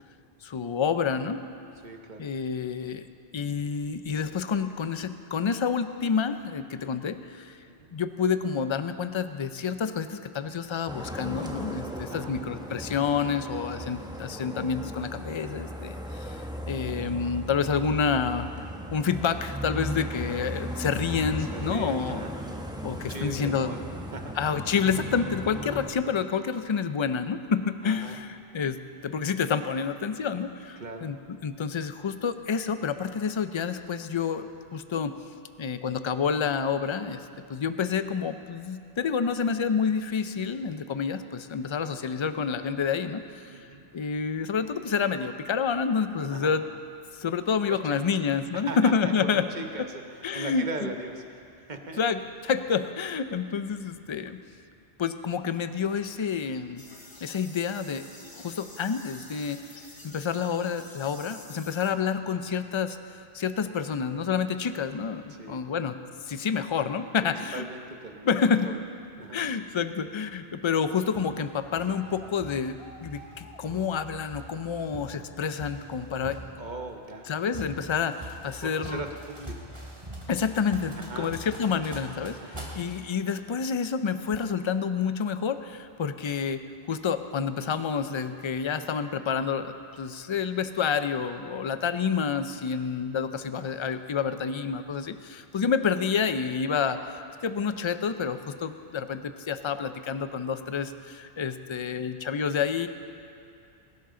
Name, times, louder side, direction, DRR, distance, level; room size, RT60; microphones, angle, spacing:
voice 1, 0.4-1.4 2.2-3.0 3.3-7.6 7.9-22.2 22.8-23.7 24.4-31.2 31.4-35.1 35.6-43.6 43.9-46.6 47.1-49.4 50.2-50.9 52.0-54.4 55.0-56.8 57.2-58.0 58.4-59.6 60.0-63.0 63.3-66.0 66.3-67.6 68.2-68.7 69.3-76.4 77.3-79.0 80.3-102.9, left 6 dB, 40° left, 10 dB, 0.4 m, -29 dB
voice 2, 1.8-2.3 7.7-7.9 12.1-12.3 21.4-22.3 23.1-24.3 27.8-28.2 30.8-31.1 43.5-43.8 46.3-46.5 47.7-47.8 48.5-52.0 62.3-62.6 65.3-65.6 67.2-68.8 69.2-69.4 76.6-77.3 78.6-79.5 81.0-81.4 82.4-82.7, right 3 dB, 45° right, 4 dB, 1.1 m, -39 dB
sound 1, 10.9-25.9, equal, 5° right, 0.8 m, -37 dB
sound 2, 56.8-61.9, left 1 dB, 20° left, 1.1 m, -49 dB
sound 3, 70.9-82.7, right 1 dB, 30° right, 2.4 m, -44 dB
21.5 x 12.0 x 3.8 m, 2.6 s
omnidirectional pair, 1.1 m